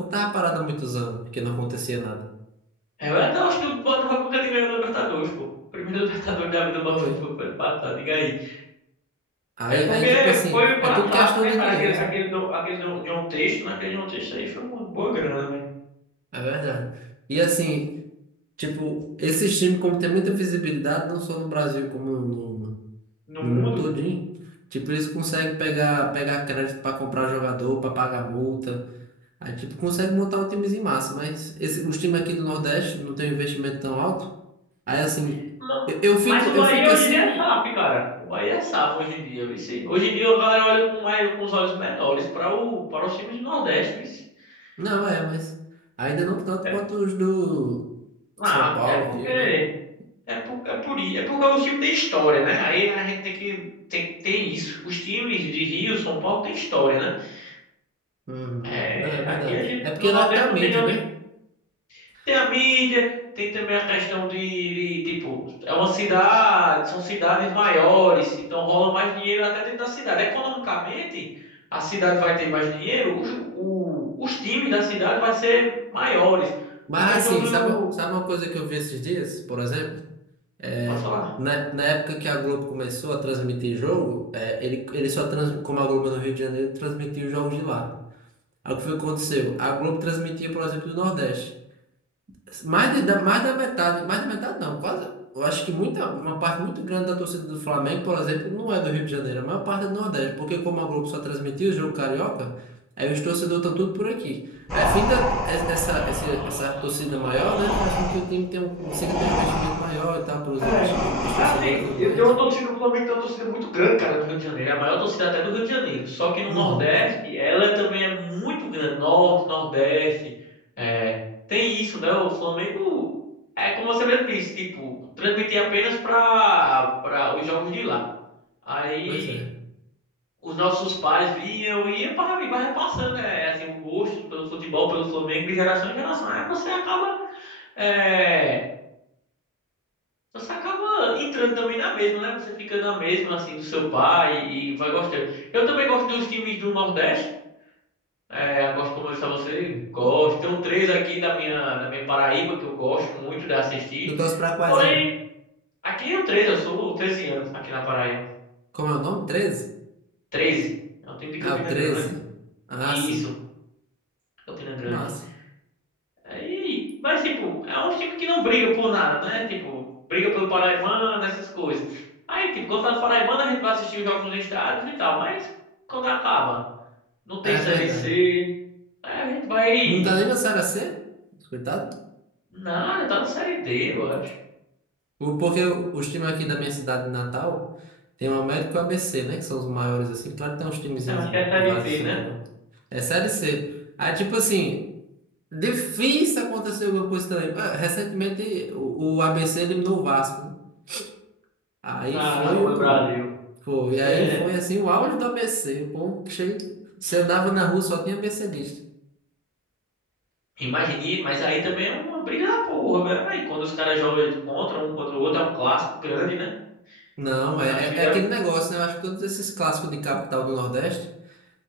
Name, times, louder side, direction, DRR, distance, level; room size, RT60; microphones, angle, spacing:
voice 1, 0.0-2.2 6.9-7.2 9.6-12.1 16.3-16.9 17.3-17.9 18.6-22.7 23.4-24.2 24.7-28.8 29.4-34.2 34.9-35.4 35.9-37.4 44.8-45.5 46.0-47.8 48.5-49.5 58.3-61.0 62.2-62.3 76.9-80.0 80.6-81.1 81.4-87.9 88.6-91.5 92.5-95.1 95.3-102.5 103.0-104.4 104.7-112.2 116.5-116.9 129.1-129.5 149.7-149.8 154.1-155.0 158.7-159.6 161.4-162.2 162.7-163.2 164.9-165.2 177.4-178.1 179.9-181.0 181.5-181.9 185.2-187.6 188.2-192.4 192.9-193.6 194.0-194.8 195.5-200.5 200.9-201.1 201.8-203.0 203.7-206.6 207.0-208.7 217.2-221.0, right 2 dB, 40° right, 2 dB, 0.4 m, -25 dB
voice 2, 3.0-5.3 5.7-6.9 7.4-8.6 9.7-15.6 23.3-23.8 35.6-35.9 36.2-44.2 44.6-44.7 46.6-46.7 48.4-49.7 50.3-53.6 53.9-57.5 58.6-61.0 61.9-71.4 71.7-76.7 77.1-77.9 80.9-81.3 110.6-110.9 111.4-120.2 120.8-121.1 121.5-123.1 123.6-128.0 128.7-129.4 130.4-138.6 140.3-147.3 148.3-154.1 154.7-155.1 155.8-158.2 160.3-160.7 161.1-162.1 162.8-163.2 164.6-165.0 166.2-169.8 170.1-172.0 172.3-175.5 175.9-176.6 177.3-178.5 179.0-180.0 182.5-184.3 191.1-192.2 202.1-203.3 204.0-204.4 207.0-207.2 210.6-216.5 216.9-217.0 217.6-218.2, left 1 dB, 40° left, -6 dB, 1.4 m, -23 dB
sound 1, 104.7-112.1, left 1 dB, ahead, 0.7 m, -26 dB
2.8 x 2.0 x 3.4 m, 0.80 s
head